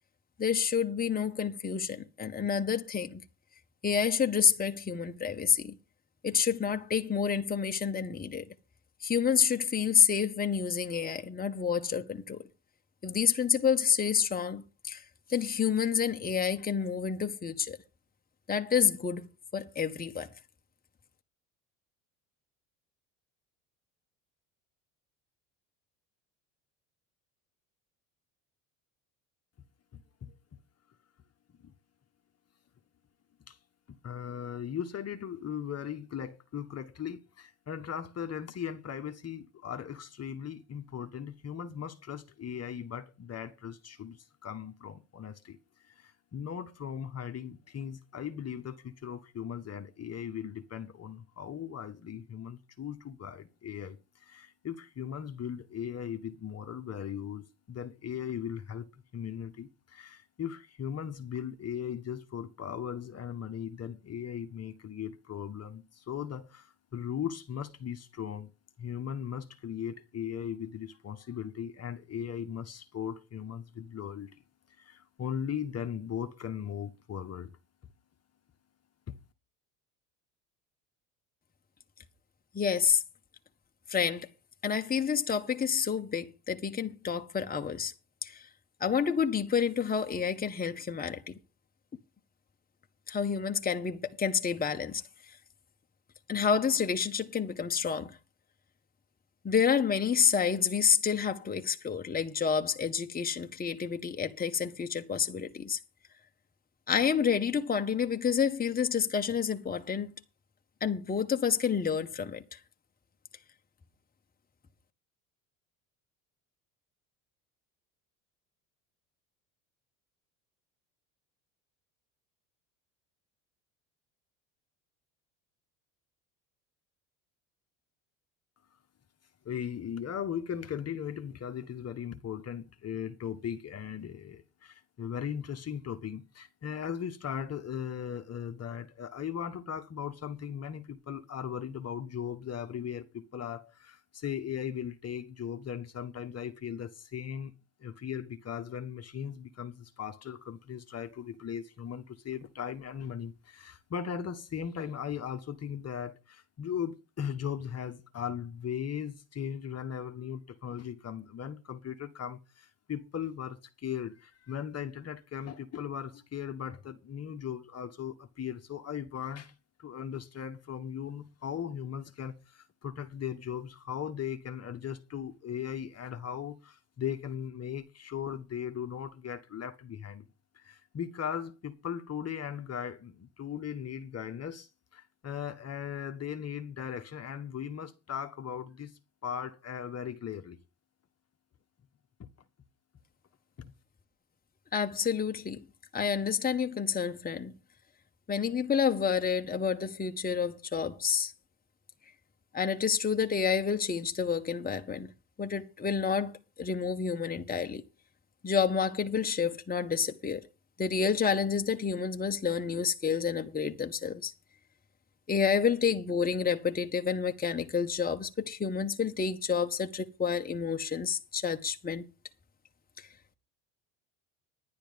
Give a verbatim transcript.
There should be no confusion. And another thing, A I should respect human privacy. It should not take more information than needed. Humans should feel safe when using A I, not watched or controlled. If these principles stay strong, then humans and A I can move into future. That is good for everyone. Uh, you said it uh, very collect- correctly. And transparency and privacy are extremely important. Humans must trust A I, but that trust should come from honesty, not from hiding things. I believe the future of humans and A I will depend on how wisely humans choose to guide A I. If humans build A I with moral values, then A I will help humanity. If humans build A I just for powers and money, then A I may create problems. So the roots must be strong. Human must create A I with responsibility, and A I must support humans with loyalty. Only then both can move forward. Yes, friend. And I feel this topic is so big that we can talk for hours. I want to go deeper into how A I can help humanity, how humans can be can stay balanced, and how this relationship can become strong. There are many sides we still have to explore, like jobs, education, creativity, ethics, and future possibilities. I am ready to continue because I feel this discussion is important and both of us can learn from it. We, yeah, we can continue it because it is very important uh, topic and uh, a very interesting topic. Uh, as we start uh, uh, that, uh, I want to talk about something many people are worried about jobs everywhere. People are say A I will take jobs, and sometimes I feel the same uh, fear because when machines becomes faster, companies try to replace human to save time and money. But at the same time, I also think that job, jobs has always changed whenever new technology comes. When computer come, people were scared. When the internet came, people were scared, but the new jobs also appeared. So I want to understand from you how humans can protect their jobs, how they can adjust to A I, and how they can make sure they do not get left behind because people today and guide today need guidance, uh, uh, they need direction, and we must talk about this part uh, very clearly. Absolutely. I understand your concern, friend. Many people are worried about the future of jobs, and it is true that A I will change the work environment, but it will not remove human entirely. Job market will shift, not disappear. The real challenge is that humans must learn new skills and upgrade themselves. A I will take boring, repetitive, and mechanical jobs, but humans will take jobs that require emotions, judgment,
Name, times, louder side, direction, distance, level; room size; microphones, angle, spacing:
voice 1, 0.4-3.2 3.8-5.8 6.2-8.5 9.0-12.4 13.0-15.0 15.3-17.8 18.5-19.3 19.5-20.3 82.5-83.0 83.9-84.3 84.6-87.9 88.2-88.4 88.8-91.4 93.1-95.0 96.3-98.2 99.4-105.8 106.9-110.1 110.8-112.6 194.7-195.6 195.9-197.5 198.3-201.3 202.5-205.1 205.4-207.8 208.4-210.4 210.8-214.3 215.3-222.0 223.0-223.1, left 7 dB, 20° left, 1.5 m, -29 dB
voice 2, 29.9-30.3 31.6-31.7 33.5-33.6 34.0-68.5 68.8-74.3 74.8-77.5 79.1-79.2 129.4-147.5 147.8-169.5 169.8-180.3 180.5-190.6 192.2-192.3 193.6-193.7, left 8 dB, 40° left, 1.5 m, -38 dB
11.0 x 10.5 x 5.3 m
supercardioid pair, 85°, 40 cm